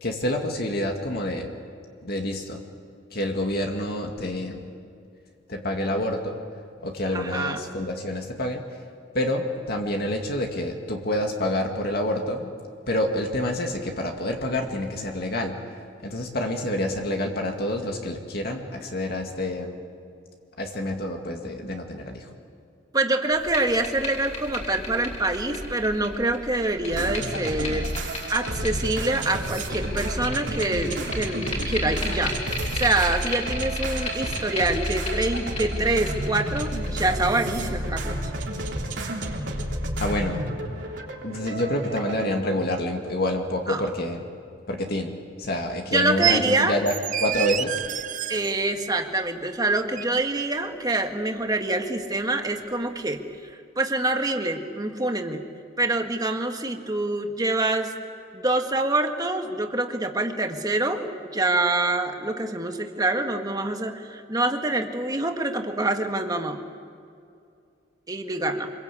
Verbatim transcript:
que esté la posibilidad como de, de listo, que el gobierno te, te pague el aborto o que algunas Ajá. fundaciones te paguen, pero también el hecho de que tú puedas pagar por el aborto, pero el tema es ese, que para poder pagar tiene que ser legal. Entonces para mí se debería ser legal para todos los que quieran acceder a este, a este método pues, de, de no tener al hijo. Pues yo creo que debería ser legal como tal para el país, pero no creo que debería de ser accesible a cualquier persona que, que quiera ir ya. O sea, si ya tienes un historial de tres, cuatro, ya es avaricia. Ah, bueno. Yo creo que también deberían regularlo igual un poco, ah. porque, porque tiene, o sea, aquí yo lo que diría, ya cuatro veces. Exactamente, o sea, lo que yo diría que mejoraría el sistema es como que, pues suena horrible, fúnenme, pero digamos si tú llevas dos abortos, yo creo que ya para el tercero, ya lo que hacemos es claro, no, no, vas, a, no vas a tener tu hijo, pero tampoco vas a ser más mamá y ligarla.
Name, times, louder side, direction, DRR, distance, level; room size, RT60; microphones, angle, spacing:
voice 1, 0.0-1.5 2.0-2.6 3.1-4.7 5.5-6.4 6.8-8.6 9.1-12.5 12.9-15.6 16.0-19.8 20.6-22.3 40.0-40.4 41.2-44.2 44.7-45.1 45.4-47.8, left 1 dB, 60° left, 2 dB, 2.2 m, -27 dB
voice 2, 7.1-7.7 22.9-27.9 28.3-38.3 43.7-43.9 45.9-46.7 48.3-55.4 55.8-58.0 58.3-66.6 68.1-68.7, right 2 dB, 20° right, 4 dB, 1.7 m, -26 dB
sound 1, 23.3-38.6, left 1 dB, 40° left, 5.1 m, -36 dB
sound 2, 26.9-42.3, right 1 dB, 75° right, 3.5 m, -31 dB
sound 3, 46.2-46.4 46.9-48.5 50.0-50.1, right 12 dB, 45° right, 0.6 m, -28 dB
26.5 x 22.0 x 8.5 m, 2.4 s
head